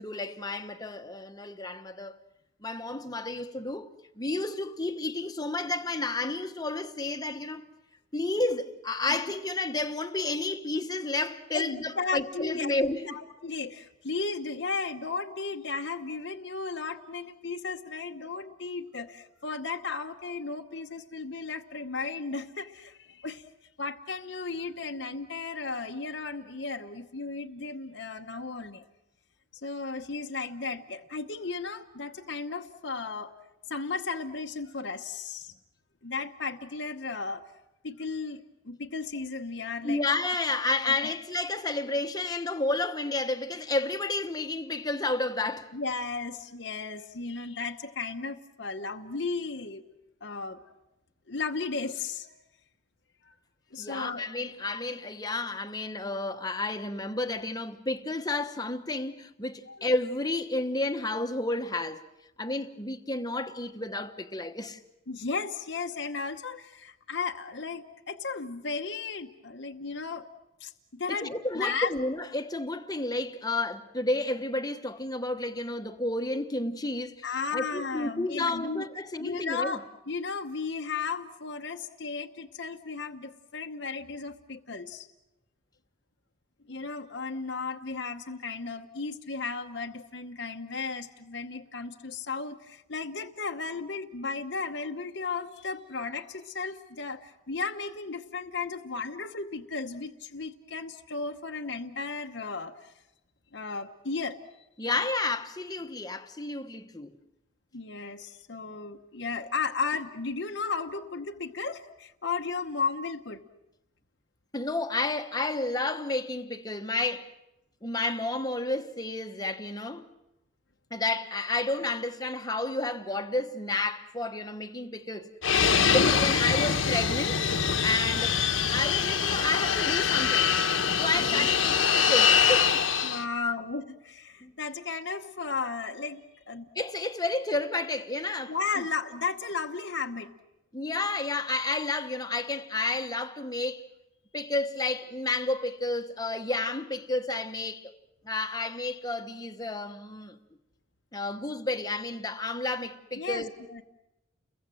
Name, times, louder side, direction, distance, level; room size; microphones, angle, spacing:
voice 1, 0.0-2.1 2.6-3.9 4.2-7.6 8.1-13.2 39.8-45.7 53.8-62.1 62.4-64.8 71.1-77.3 77.5-79.8 104.8-107.2 114.5-117.3 117.8-120.0 120.9-125.3 125.9-127.4 127.8-130.5 131.0-132.8 133.3-133.5 134.4-134.5 136.8-138.5 140.7-143.9 144.3-147.9 148.2-150.4 151.1-153.5, left 2 dB, 20° left, 1.1 m, -31 dB
voice 2, 11.5-12.7 13.1-23.4 23.8-28.8 29.6-33.3 33.7-35.5 36.0-37.4 37.8-40.0 40.8-41.1 45.7-49.8 50.2-50.8 51.3-52.4 53.2-53.3 53.7-54.3 59.7-59.9 65.1-70.2 70.6-71.9 77.2-78.8 79.2-85.1 86.7-102.9 103.5-104.4 107.7-113.4 131.2-131.5 133.0-136.7 138.5-140.3 153.2-153.8, left 4 dB, 65° left, 1.0 m, -35 dB
Fixed-wing aircraft airplane, 125.4-133.2, left 7 dB, 85° left, 1.4 m, -24 dB
30.0 x 22.0 x 7.7 m
head